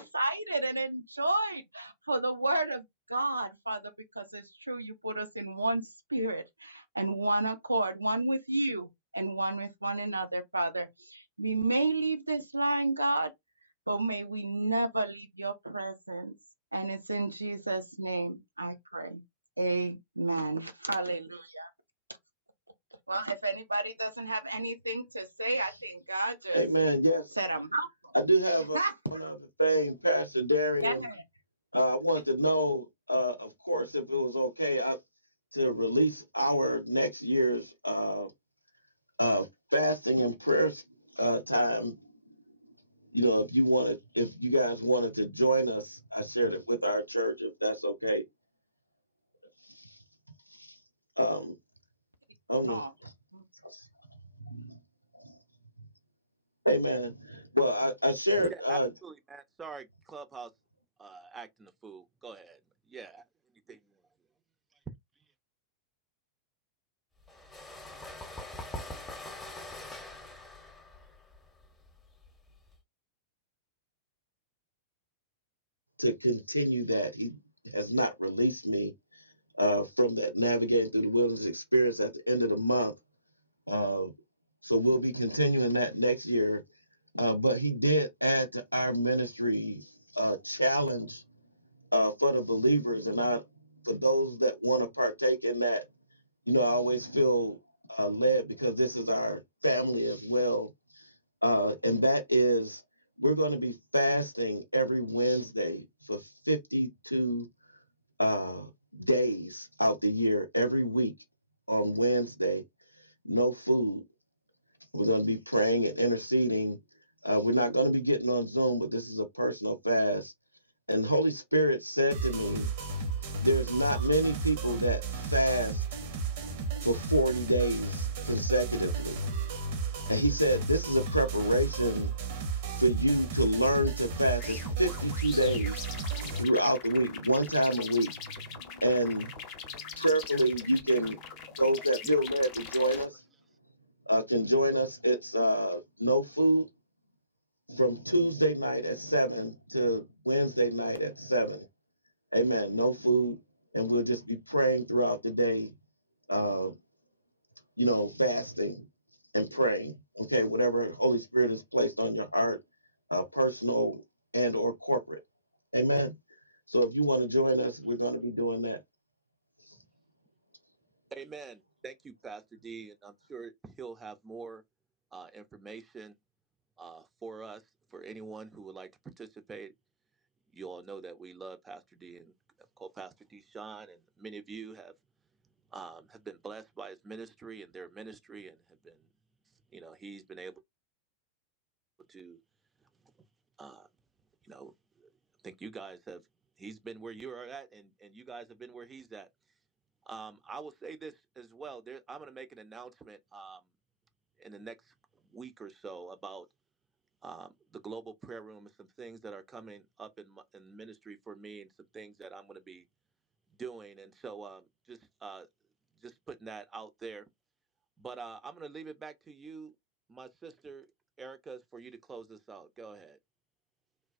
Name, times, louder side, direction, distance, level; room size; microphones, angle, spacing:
voice 1, 0.0-3.9 4.2-5.8 6.1-13.3 13.9-16.3 16.7-19.2 19.6-21.7 23.1-26.6 27.4-28.1 28.7-28.9 30.8-31.2 52.7-52.9, right 2 dB, 85° right, 0.5 m, -31 dB
voice 2, 26.5-27.3 28.1-28.8 29.1-31.1 31.7-35.0 35.5-38.3 39.2-39.5 39.7-40.8 41.2-42.0 43.1-48.2 51.2-51.5 52.5-53.1 56.7-58.9 76.0-77.4 77.6-78.9 79.6-82.9 83.7-84.1 84.6-86.6 87.1-89.8 90.1-91.2 91.9-93.4 93.8-95.8 96.5-97.6 97.9-100.7 101.4-102.8 103.2-105.8 106.1-107.5 108.2-111.1 111.7-112.6 113.2-114.0 114.9-116.8 117.2-120.3 120.9-122.7 123.4-125.8 126.8-129.2 130.1-132.1 132.8-135.9 136.4-138.1 138.8-139.3 140.0-141.2 141.6-143.1 144.1-146.6 147.7-151.6 152.3-153.4 153.7-155.7 156.3-156.7 157.8-158.8 159.3-162.6 163.1-164.0 164.3-165.2 165.7-166.1 166.7-168.8, right 1 dB, 90° left, 0.4 m, -27 dB
voice 3, 58.4-60.5 61.0-62.6 62.9-63.2 63.7-63.8 142.0-142.2 142.8-142.9 171.1-173.5 173.8-174.6 175.1-176.1 176.8-177.6 177.9-178.9 179.2-179.7 180.5-182.3 182.8-184.9 185.7-188.5 188.8-189.0 189.7-190.5 192.1-192.4 193.6-193.9 194.5-194.7 195.4-196.2 196.6-199.3 200.1-203.6 204.4-204.7 205.3-206.4 207.2-211.7 211.9-212.8 213.6-215.5 216.3-217.2 218.0-219.7 220.1-220.9 221.2-223.2, right 4 dB, 15° right, 0.5 m, -45 dB
sound 1, 67.3-72.7, left 1 dB, 15° left, 0.7 m, -43 dB
sound 2, 122.1-136.4, right 4 dB, 55° right, 0.7 m, -34 dB
sound 3, 134.4-143.1, left 7 dB, 45° left, 0.7 m, -43 dB
3.2 x 2.2 x 2.4 m
figure-of-eight pair, 90°, 0 cm